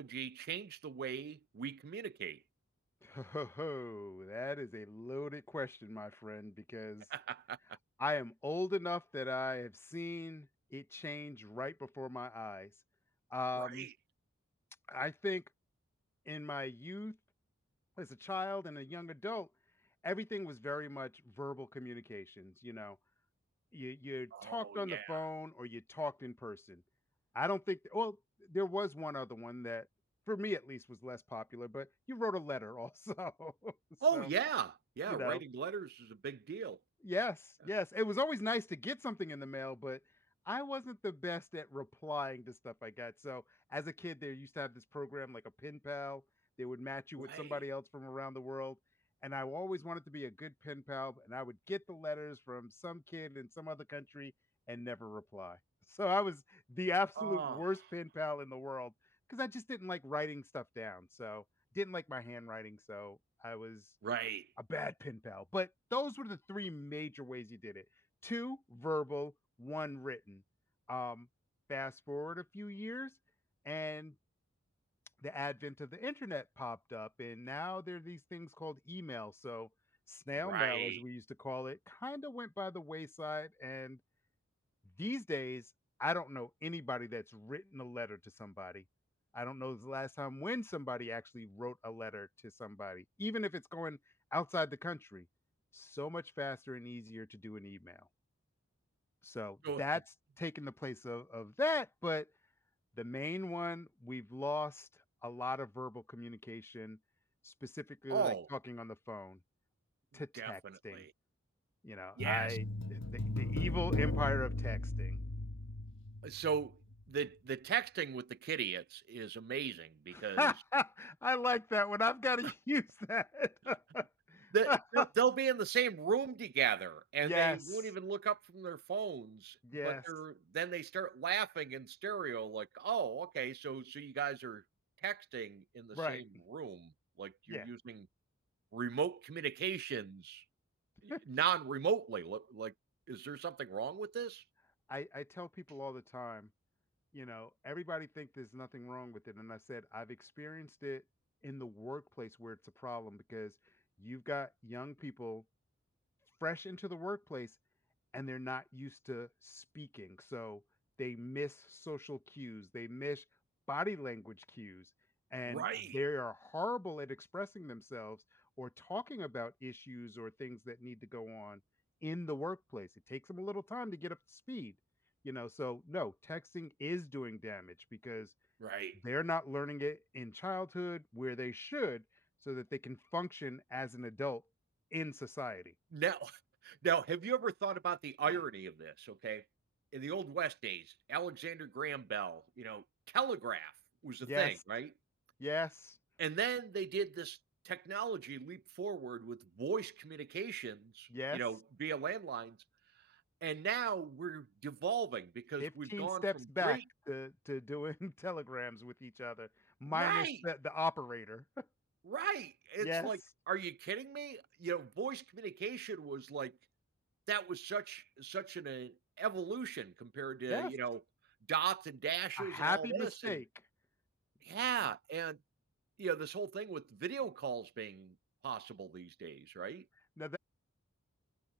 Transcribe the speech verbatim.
changed the way we communicate? Oh, that is a loaded question, my friend, because I am old enough that I have seen it change right before my eyes. Um, Right. I think in my youth, as a child and a young adult, everything was very much verbal communications. You know, you you Oh, talked on the yeah. phone or you talked in person. I don't think well, there was one other one that for me at least was less popular, but you wrote a letter also. Oh, So, yeah. Yeah, you know, writing letters is a big deal. yes, Yeah. yes. It was always nice to get something in the mail, but I wasn't the best at replying to stuff I got. So as a kid, they used to have this program like a pen pal. They would match you with Right. somebody else from around the world. And I always wanted to be a good pen pal, and I would get the letters from some kid in some other country and never reply. So I was the absolute Oh, worst pen pal in the world because I just didn't like writing stuff down. So didn't like my handwriting. So I was right. a bad pen pal. But those were the three major ways you did it. two verbal, one written. Um, Fast forward a few years, and the advent of the internet popped up, and now there are these things called email. So snail mail, as Right. we used to call it, kind of went by the wayside. And these days, I don't know anybody that's written a letter to somebody. I don't know the last time when somebody actually wrote a letter to somebody, even if it's going outside the country. So much faster and easier to do an email. So So that's taken the place of, of that. But the main one, we've lost a lot of verbal communication, specifically like oh, talking on the phone to texting. definitely. You know, Yes. I the, the evil empire of texting. So the the texting with the kitty is amazing because I like that one. I've got to use that. the, they'll they'll be in the same room together and they won't Yes. even look up from their phones, but Yes. they're then they start laughing in stereo like, "Oh, okay, so so you guys are texting in the Right. same room, like you're Yeah. using remote communications non-remotely. Li- Like, is there something wrong with this?" I, I tell people all the time, you know, everybody think there's nothing wrong with it. And I said, I've experienced it in the workplace where it's a problem because you've got young people fresh into the workplace and they're not used to speaking. So they miss social cues, they miss body language cues, and Right. they are horrible at expressing themselves or talking about issues or things that need to go on in the workplace. It takes them a little time to get up to speed. You know, so no, texting is doing damage because Right. they're not learning it in childhood where they should so that they can function as an adult in society. Now, now, have you ever thought about the irony of this? Okay, in the old West days, Alexander Graham Bell, you know, telegraph was a thing, Yes. right? Yes. And then they did this technology leap forward with voice communications, you know, Yes. via landlines. And now we're devolving because we've fifteen gone steps from back great, to, to doing telegrams with each other, minus right, the, the operator. right. It's like, Yes. are you kidding me? You know, voice communication was like that was such such an uh, evolution compared to, you Yes. know, dots and A dashes and all happy this. And mistake. yeah, and you know, this whole thing with video calls being possible these days, right? Now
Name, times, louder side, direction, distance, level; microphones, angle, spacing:
voice 1, 0.0-2.4 7.1-7.6 13.5-13.9 24.3-25.2 34.0-36.8 47.2-47.5 57.2-57.7 64.0-64.5 80.4-81.0 99.6-99.8 108.1-108.5 110.3-111.1 112.2-112.6 116.2-116.8 117.1-120.5 124.5-129.5 129.8-134.6 135.0-136.2 136.5-136.9 137.2-138.1 138.7-140.4 141.0-142.7 143.1-144.4 165.5-166.0 178.6-179.0 185.9-186.4 186.6-189.4 189.9-192.8 193.1-193.7 194.0-194.9 196.2-197.4 197.6-202.6 203.4-206.8 209.9-210.4 212.1-213.2 213.5-216.5 217.3-221.0 221.5-223.4 224.4-225.4 226.0-228.1 228.4-229.8, right 7 dB, 50° right, 0.4 m, -37 dB
voice 2, 3.0-7.0 8.0-12.7 13.3-13.9 14.9-15.4 16.3-17.2 18.0-19.5 20.0-23.0 23.7-26.8 27.3-28.2 28.5-29.9 30.3-33.7 34.1-34.3 35.1-35.4 37.0-40.0 40.5-43.4 43.7-46.2 46.6-48.8 49.2-54.3 54.7-55.6 55.9-58.9 59.3-61.4 61.7-63.8 64.7-67.8 68.2-69.3 69.6-70.4 70.9-71.3 71.7-73.1 73.6-74.1 75.2-79.7 80.1-84.0 85.0-85.7 86.0-88.8 89.3-92.3 92.6-94.0 94.3-95.2 95.7-98.0 99.2-100.0 100.4-102.3 103.0-104.9 105.2-107.0 107.4-109.4 110.1-111.0 111.8-115.2 120.1-125.0 127.2-127.6 129.6-130.0 135.9-136.2 137.5-137.7 141.1-141.2 144.9-146.5 147.1-151.0 151.4-153.5 154.0-155.4 156.4-157.5 158.1-160.6 161.0-163.2 163.7-164.9 165.3-165.6 165.9-168.2 168.6-171.6 172.0-174.7 175.2-178.3 179.0-182.0 182.4-184.4 184.9-185.7 194.2-194.5 195.4-196.0 201.1-201.4 205.6-206.8 207.1-209.5 209.8-211.7 212.8-213.1 220.5-220.7 222.4-223.4 230.2-230.4, left 2 dB, 10° left, 0.6 m, -40 dB
sound 1, 112.2-116.7 116.9-117.0, left 2 dB, 65° left, 1.1 m, -37 dB
head